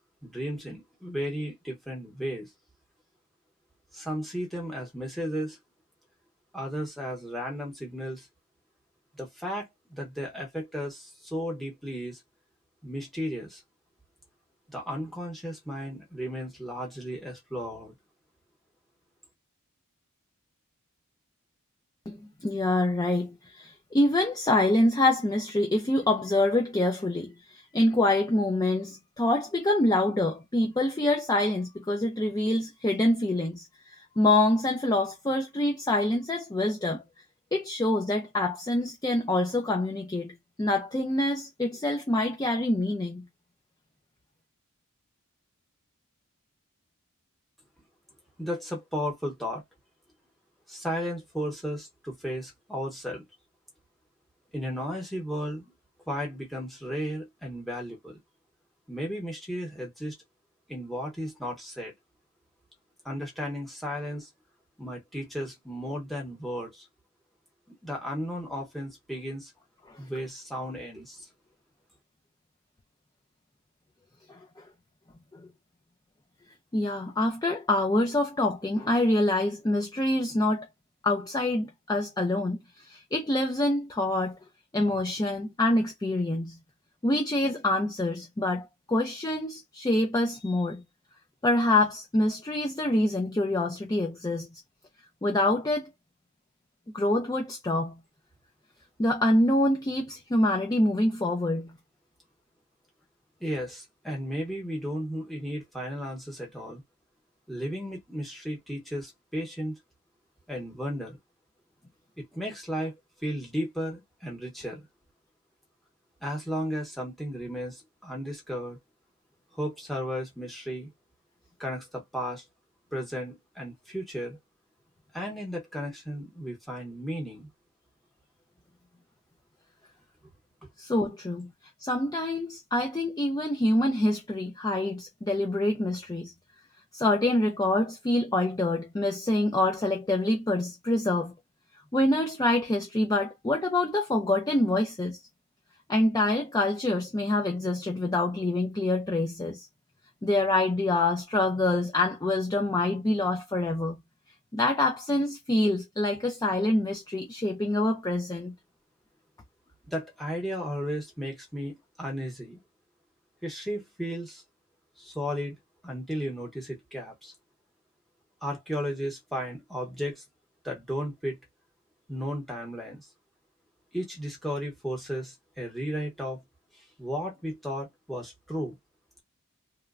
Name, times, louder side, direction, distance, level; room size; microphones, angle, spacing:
voice 1, 0.2-2.5 3.9-5.6 6.5-8.3 9.2-12.2 12.8-13.6 14.7-17.9 48.4-49.6 50.7-53.2 54.5-55.7 56.1-58.2 58.9-60.2 60.7-61.9 63.0-64.3 64.8-66.9 67.8-69.5 70.0-71.3 103.4-106.8 107.5-109.8 110.5-111.2 112.2-114.9 116.2-118.8 119.5-120.9 121.6-122.4 122.9-124.4 125.1-127.5 159.8-162.6 163.4-164.4 165.0-165.6 165.8-167.3 168.4-170.2 170.6-171.4 172.1-173.1 173.9-176.4 177.0-178.8, equal, ahead, 0.8 m, -34 dB
voice 2, 22.1-37.0 37.5-43.2 74.3-74.4 75.3-75.4 76.7-80.7 81.0-84.4 84.7-86.6 87.0-90.8 91.4-94.5 95.2-95.9 96.9-97.9 99.0-101.7 130.8-131.5 131.8-136.3 136.9-141.3 141.9-145.2 145.9-149.7 150.2-154.0 154.5-158.5, left 1 dB, 15° left, 0.4 m, -26 dB
3.0 x 2.1 x 2.4 m
head